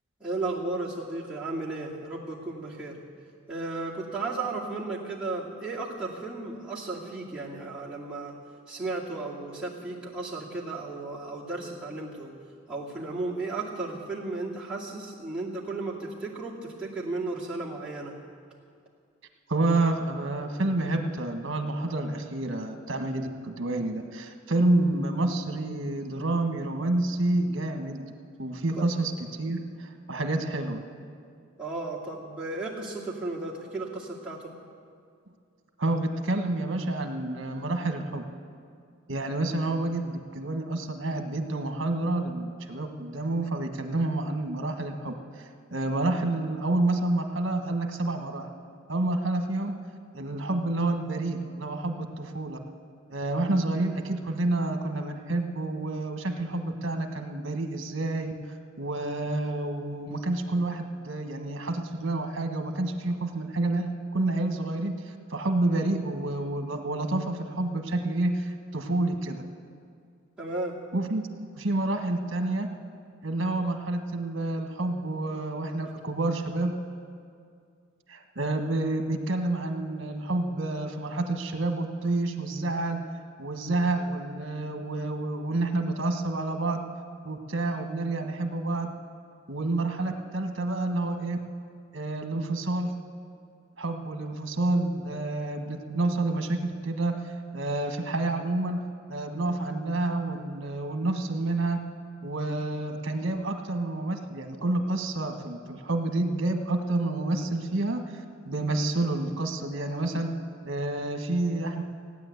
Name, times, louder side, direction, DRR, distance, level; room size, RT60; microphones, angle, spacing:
voice 1, 0.2-3.0 3.5-8.3 8.7-12.3 12.7-18.1 28.8-28.9 31.6-34.5 70.4-70.8, right 3 dB, 5° right, -7 dB, 2.3 m, -34 dB
voice 2, 19.5-28.1 28.4-29.1 29.4-30.8 35.8-38.2 39.1-48.5 48.9-49.8 50.1-52.6 53.1-58.3 58.8-65.0 65.3-69.4 70.9-71.2 71.6-72.7 73.2-76.7 78.1-83.0 83.4-86.8 87.2-88.9 89.5-91.4 91.9-92.9 93.8-98.8 99.1-101.8 102.2-110.3 110.6-111.8, right 2 dB, 65° right, 5 dB, 1.4 m, -29 dB
16.5 x 9.7 x 8.1 m, 2.2 s
head